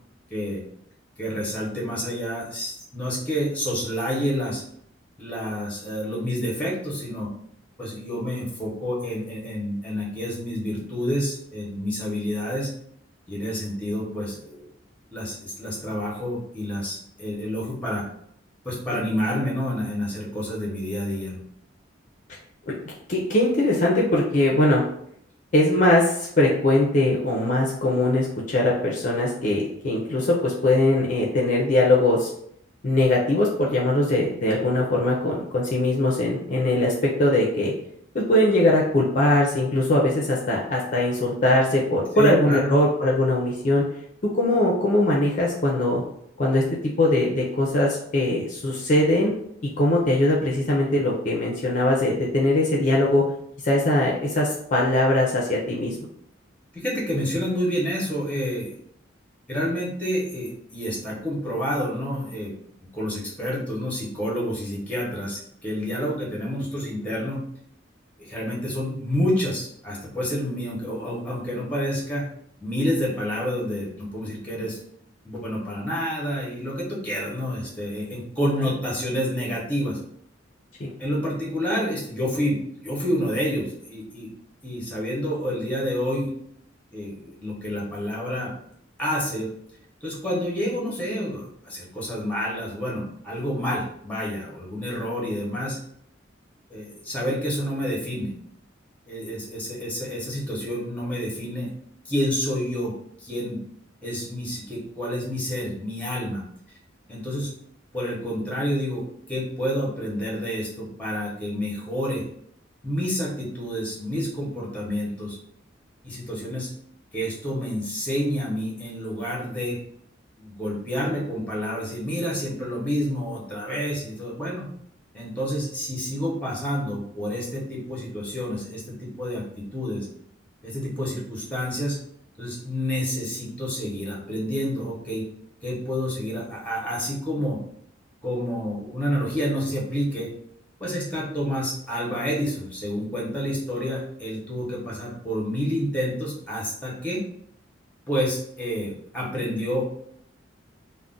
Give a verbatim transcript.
que, que resalte más allá. No es que soslaye las, las, eh, los, mis defectos, sino pues yo me enfoco en, en, en aquellas mis virtudes, en mis habilidades, y en ese sentido pues las, las trabajo y las eh, elogio para, pues, para animarme, ¿no? en, en hacer cosas de mi día a día. Qué, qué interesante, porque bueno, es más frecuente o más común escuchar a personas que, que incluso pues pueden eh, tener diálogos negativos, por llamarlos de, de alguna forma, con, con sí mismos, en, en el aspecto de que pues, pueden llegar a culparse, incluso a veces hasta, hasta insultarse por, por sí, algún claro. error, por alguna omisión. ¿Tú cómo, cómo manejas cuando, cuando este tipo de, de cosas eh, suceden, y cómo te ayuda precisamente lo que mencionabas de, de tener ese diálogo, quizá esa, esas palabras hacia ti mismo? Fíjate que mencionas muy bien eso. Eh, realmente, eh, y está comprobado, ¿no? Eh, con los expertos, ¿no? Psicólogos y psiquiatras, que el diálogo que tenemos nosotros interno realmente son muchas, hasta puede ser, aunque, aunque no parezca, miles de palabras donde no puedo decir que eres bueno para nada y lo que tú quieras, ¿no? Este, en connotaciones negativas. Sí. En lo particular, yo fui, yo fui uno de ellos, y, y, y sabiendo el día de hoy eh, lo que la palabra hace, entonces cuando llego, no sé, a hacer cosas malas, bueno, algo mal, vaya, algún error y demás, eh, saber que eso no me define, es, es, es, esa situación no me define quién soy yo, quién es mi, cuál es mi ser, mi alma. Entonces, por el contrario, digo, ¿qué puedo aprender de esto para que mejore mis actitudes, mis comportamientos y situaciones que esto me enseña a mí, en lugar de golpearme con palabras y mira, siempre lo mismo, otra vez y todo? Bueno, entonces si sigo pasando por este tipo de situaciones, este tipo de actitudes, este tipo de circunstancias, entonces necesito seguir aprendiendo. Ok, ¿qué puedo seguir? A, a, así como, como una analogía no se aplique, pues está Thomas Alva Edison. Según cuenta la historia, él tuvo que pasar por mil intentos hasta que pues eh, aprendió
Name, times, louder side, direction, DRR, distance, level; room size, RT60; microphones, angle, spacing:
voice 1, 0.3-0.6 1.2-4.6 5.2-7.3 7.8-12.7 13.3-14.7 15.1-18.0 18.6-21.4 42.2-42.7 56.7-58.8 59.5-62.5 62.9-67.4 68.2-72.3 72.6-74.8 75.2-80.0 81.0-84.3 84.6-86.3 86.9-88.5 89.0-89.5 90.0-95.8 96.7-98.3 99.1-101.7 102.0-102.9 103.2-103.6 104.0-106.4 107.1-107.5 107.9-109.0 109.3-112.2 112.8-115.4 116.0-116.7 117.1-119.8 120.4-124.7 125.1-130.1 130.6-132.0 132.4-135.2 135.6-137.6 138.2-140.3 140.8-147.2 148.1-149.9, equal, 5° left, -4 dB, 0.8 m, -28 dB
voice 2, 23.1-24.8 25.5-32.3 32.8-36.9 37.2-37.7 38.1-43.9 44.4-46.0 46.4-49.3 49.8-53.2 53.6-56.0 78.6-78.7 80.8-80.9, left 1 dB, 40° left, -3 dB, 0.4 m, -21 dB
2.4 x 2.0 x 3.7 m, 0.69 s
head